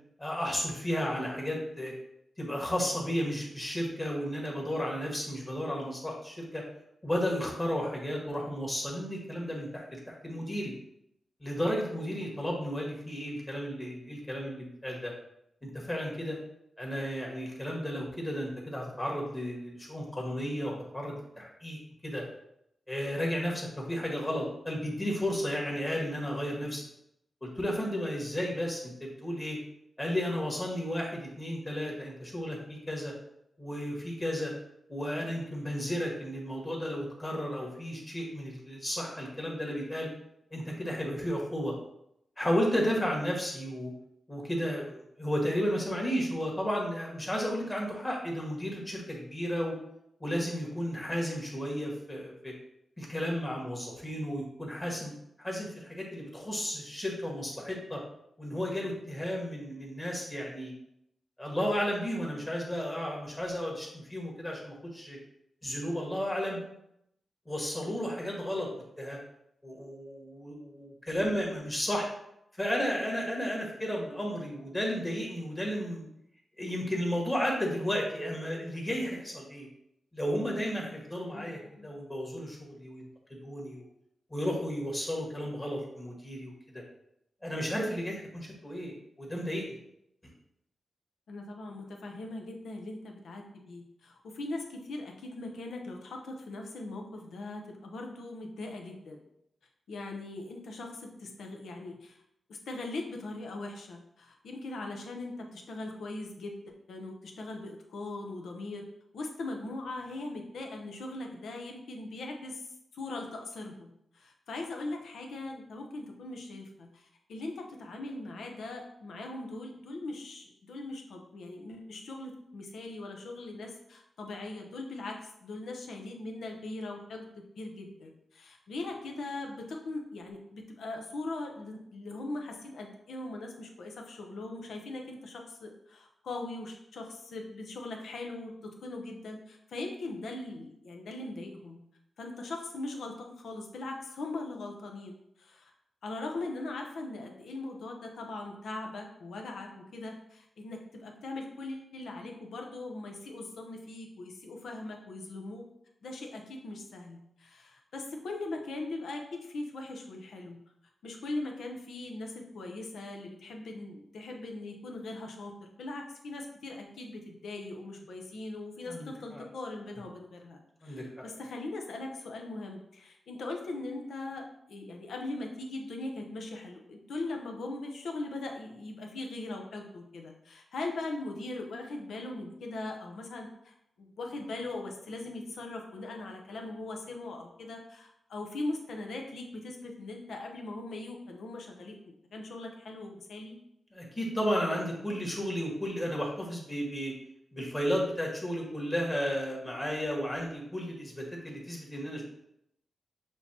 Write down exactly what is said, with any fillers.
أ أحصل فيها على حاجات تبقى خاصة بيّا مش بالشركة، وإن أنا بادوّر على نفسي مش بادوّر على مصلحة الشركة، وبدأوا يخترعوا حاجات وراحوا موصّلين لي الكلام ده من تحت لتحت لمديري، لدرجة مديري طلبني وقال لي: "في إيه الكلام اللي إيه الكلام اللي بيتقال ده؟ أنت فعلًا كده؟ أنا يعني الكلام ده لو كده ده أنت كده هتتعرّض ل لشؤون قانونية وهتتعرّض للتحقيق وكده، آآ راجع نفسك لو في حاجة غلط." كان بيدّيني فرصة يعني قال إن أنا أغيّر نفسي. قُلت له: "يا فندم إزاي بس، أنت بتقول إيه؟" قال لي: "أنا وصلني واحد، اتنين، تلاتة أنت شغلك فيه كذا وفيه كذا، وأنا يمكن بانذرك إن الموضوع ده لو اتكرر أو في شيء من ال الصحة الكلام ده اللي بيتقال، أنت كده هيبقى في عقوبة." حاولت أدافع عن نفسي و وكده، هو تقريبًا ما سمعنيش، هو طبعًا مش عايز أقول لِك عنده حق، ده مدير شركة كبيرة و ولازم يكون حازم شوية في في في الكلام مع موظفينه، ويكون حاسم حازم في الحاجات اللي بتخُص الشركة ومصلحتها، وإن هو جاله اتهام من من ناس يعني الله أعلم بيهم، أنا مش عايز بقى أع مش عايز أقعد أشتم فيهم وكده عشان ما آخُدش ذنوب، الله أعلم وصّلوا له حاجات غلط واتها و و وكلام ما ما مش صح، فأنا أنا أنا أنا في حيرة من أمري، وده اللي مضايقني وده اللي م يمكن الموضوع عدّى دلوقتي، أمّا اللي جاي هيحصل إيه؟ لو هُم دايمًا هيفضلوا معايا كده ويبوّظوا لي شغلي وينتقدوني و ويروحوا يوصّلوا كلام غلط لمديري وكده، أنا مش عارف اللي جاي هيكون شكله إيه، وده مضايقني. أنا طبعًا متفهمة جدًا اللي أنت بتعدّي بيه، وفي ناس كتير أكيد مكانك لو اتحطّت في نفس الموقف ده هتبقى برضه متضايقة جدًا. يعني أنت شخص بتستغ يعني استغلّيت بطريقة وِحشة، يمكن علشان أنت بتشتغل كويس جدًا وبتشتغل بإتقان وضمير وسط مجموعة هي متضايقة إن شغلك ده يمكن بيعكس صورة لتقصيرهم. فعايزة أقول لك حاجة أنت ممكن تكون مش شايفها، اللي أنت بتتعامل معاه ده معاهم دول، دول مش دول مش طب يعني مش شغل مثالي ولا شغل ناس طبيعية، دول بالعكس دول ناس شايلين منّك غيرة وحقد كبير جدًا. غيرك كده بتقن يعني بتبقى صورة ل اللي هم حاسين قد إيه هم ناس مش كويسة في شغلهم، وشايفينك أنت شخص قوي وشخص ب شغلك حلو وبتتقنه جدًا، فيمكن ده ال يعني ده اللي مضايقهم، فأنت شخص مش غلطان خالص، بالعكس هم اللي غلطانين. على الرغم إن أنا عارفة إن قد إيه الموضوع ده طبعًا تاعبك ووجعك وكده، إنك تبقى بتعمل كل اللي عليك وبرضه هم يسيئوا الظن فيك ويسيئوا فهمك ويظلموك، ده شيء أكيد مش سهل. بس كل مكان بيبقى أكيد فيه الوِحِش والحلو، مش كل مكان فيه الناس الكويسة اللي بتحب إن تحب إن يكون غيرها شاطر، بالعكس في ناس كتير أكيد بتتضايق ومش كويسين، وفي ناس عندِك بتفضل حق، تقارن بينها وبين غيرها. عندِك حق. بس خلّيني أسألك سؤال مهم، أنت قُلت إن أنت آآ يعني قبل ما تيجي الدنيا كانت ماشية حلو، دول لمّا جُم الشغل بدأ ي يبقى فيه غيرة وحقد وكده، هل بقى المدير واخد باله من كده أو مثلًا واخد باله بس لازم يتصرّف بناءً على كلامه هو سمعه أو كده، أو في مستندات ليك بتثبت إن أنت قبل ما هُم ييجوا كان هُم شغالين كان شغلك حلو ومثالي؟ أكيد طبعًا أنا عندي كل شغلي وكل أنا باحتفظ ب ب بالفايلات بتاعة شغلي كلّها معايا، وعندي كل الإثباتات اللي تثبت إن أنا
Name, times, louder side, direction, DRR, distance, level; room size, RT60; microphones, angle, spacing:
voice 1, 0.2-1.9 2.4-6.6 7.0-10.7 11.4-15.1 15.6-16.4 16.8-22.2 22.9-26.8 27.4-29.6 30.0-33.1 33.6-34.5 34.9-40.1 40.5-41.7 42.4-43.9 44.3-49.8 50.2-52.5 53.0-55.1 55.4-58.0 58.4-60.7 61.4-65.2 65.6-66.6 67.4-68.7 69.0-69.2 69.6-72.0 72.6-76.0 76.6-79.7 80.1-83.1 83.4-83.9 84.3-86.8 87.4-89.8 168.9-169.4 170.8-171.2 193.9-197.1 197.5-202.2, equal, 20° left, -2 dB, 1.6 m, -33 dB
voice 2, 81.3-81.9 91.3-99.2 99.9-102.2 102.5-108.9 109.1-113.9 114.1-141.8 142.2-145.7 146.0-155.6 156.0-160.6 161.0-193.6, left 2 dB, 85° left, 2 dB, 0.8 m, -40 dB
6.2 x 2.9 x 2.9 m, 0.78 s
cardioid pair, 75°, 0 cm